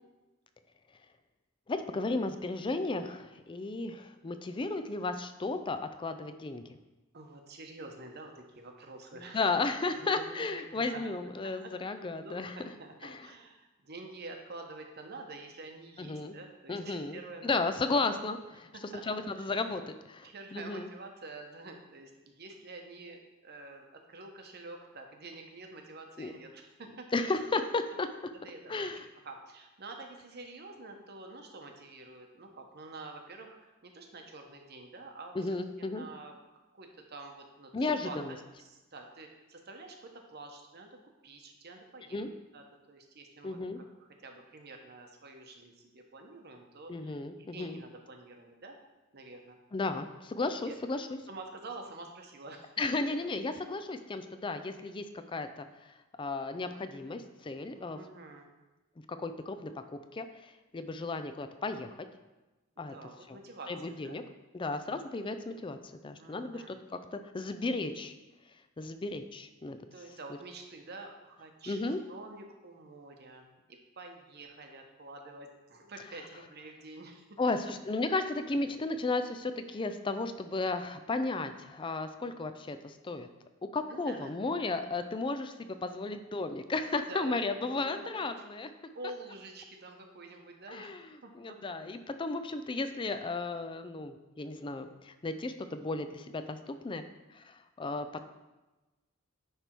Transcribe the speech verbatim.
Давайте поговорим о сбережениях и мотивирует ли вас что-то откладывать деньги? Вот серьезные, да, вот такие вопросы. Да, возьмем, э, за рога, Ну, да. деньги откладывать-то надо, если они есть, Мгм, да. То есть мгм. первая Да, мотивация согласна, что сначала их надо заработать. первая Мгм. мотивация, да, то есть есть ли они, э, открыл кошелек, так, денег нет, мотивации М. нет. Это я допустим. Ага. Ну, а так, если серьезно, то, ну, что мотивирует? Ну как, ну, на, во-первых, не то что на черный день, да, а Мгм, все-таки мгм. на какой-то там вот, ну, ты сказал, да, Неожиданность. с да, ты составляешь какой-то план, что тебе надо купить, что тебе надо поехать Мгм, куда-то. То есть если мы мгм, как бы хотя бы примерно свою жизнь себе планируем, то мгм, и деньги мгм. надо планировать, да, наверно. Да, соглашусь, Или соглашусь. сама сказала, сама спросила. Не-не-не, я соглашусь с тем, что да, если есть какая-то, а, необходимость, цель, э, в Мгм. в какой-то крупной покупке, либо желание куда-то поехать, а это Да, вот все требует мотивация, да? денег, да, сразу появляется мотивация, да, что надо бы Мгм. что-то как-то сберечь, сберечь на этот То есть, да, вот случай. мечты, да? Хочу Мгм. домик у моря. И поехали откладывать по пять рублей в день. Ой, слушайте, ну, мне кажется, такие мечты начинаются все таки с того, чтобы понять, а, сколько вообще это стоит. У какого Да, моря, э, ты можешь себе позволить домик? да. Моря бывают У разные. у лужечки там какой-нибудь, да? М, да, и потом, в общем-то, если, э, ну, я не знаю, найти что-то более для себя доступное, а,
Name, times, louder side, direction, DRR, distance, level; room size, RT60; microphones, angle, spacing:
voice 1, 1.7-6.8 9.2-12.6 13.0-13.2 16.0-16.4 16.7-18.7 19.0-20.9 26.2-26.3 27.1-28.1 28.7-29.1 35.4-36.0 37.7-38.3 42.1-42.3 43.4-43.8 46.9-47.8 49.7-51.1 52.8-58.0 59.1-62.1 62.8-62.9 63.3-63.4 63.7-64.2 64.5-66.8 67.1-68.1 68.8-69.8 71.7-72.0 77.4-83.3 83.7-88.7 90.7-97.0 97.3-98.1, left 3 dB, 25° left, 9 dB, 0.4 m, -34 dB
voice 2, 7.1-9.6 10.0-11.1 12.2-17.5 18.5-18.6 18.9-19.4 20.2-27.2 28.3-35.5 35.8-36.3 36.7-41.0 41.2-42.2 42.5-48.8 49.1-49.6 50.7-50.8 51.3-52.7 53.1-53.2 57.7-58.5 62.8-64.2 66.2-66.8 69.9-77.3 83.9-84.3 87.1-88.6 88.9-91.6, right 2 dB, 50° right, 3 dB, 0.9 m, -48 dB
10.0 x 3.4 x 4.5 m, 1.1 s
head